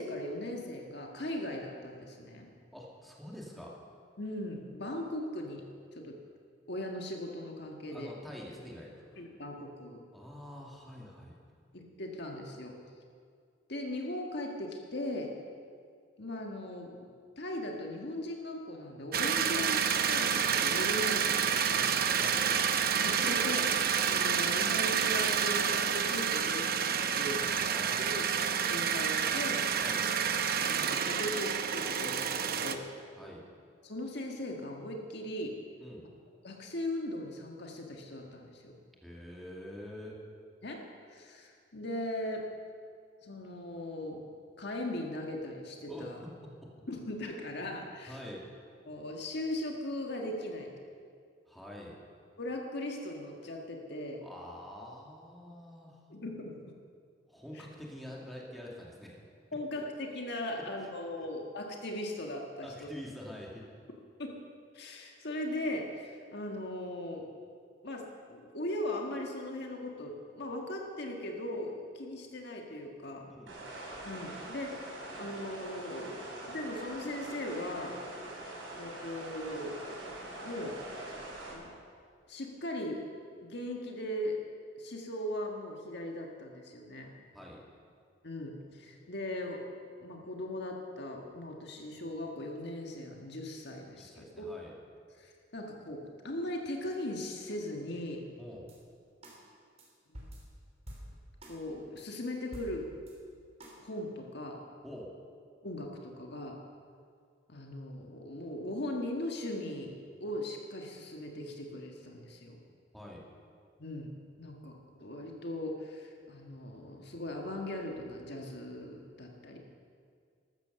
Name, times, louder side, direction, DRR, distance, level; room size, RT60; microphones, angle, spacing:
voice 1, 0.0-2.5 4.2-5.6 5.9-6.2 6.7-8.1 9.2-10.0 11.7-12.7 13.7-15.3 16.2-16.9 17.4-22.0 22.9-27.4 28.0-29.7 30.5-32.9 33.8-35.6 36.4-38.8 40.6-40.8 41.1-42.5 43.2-44.2 44.6-46.2 46.9-48.2 48.9-50.7 52.4-54.2 56.1-56.6 57.5-57.6 59.5-62.9 64.2-64.3 64.7-67.3 67.8-73.3 74.0-74.7 75.2-76.2 76.5-78.0 78.7-79.8 80.4-81.1 81.5-81.7 82.3-83.0 83.4-84.4 84.8-87.1 88.2-89.6 90.0-94.5 95.2-98.3 100.1-100.3 101.5-102.9 103.8-104.6 105.6-106.6 107.5-112.6 113.8-114.1 114.4-114.7 115.0-119.6, left 1 dB, 60° left, 1 dB, 1.6 m, -39 dB
voice 2, 2.7-3.8 7.9-9.2 10.1-11.4 22.1-22.5 27.3-28.3 29.8-30.1 33.2-33.4 35.8-36.0 39.0-40.2 45.9-46.3 46.6-46.7 48.1-48.5 51.5-52.0 54.2-56.0 57.3-59.2 59.7-59.8 60.6-60.9 61.2-61.3 62.6-63.7 73.3-73.5 87.3-87.6 94.0-94.7 98.4-98.7 104.8-105.1 112.9-113.2, left 1 dB, ahead, -3 dB, 2.4 m, -46 dB
sound 1, 19.1-32.8, right 7 dB, 50° right, 0.8 m, -29 dB
sound 2, 73.5-81.5, right 1 dB, 80° right, 5.1 m, -44 dB
sound 3, 98.5-98.8 99.2-99.4 99.8-99.9 100.1-101.6 102.0-102.1 102.5-103.1 103.6-103.8, equal, 35° right, 3.5 m, -48 dB
13.5 x 13.5 x 6.9 m, 2.2 s
head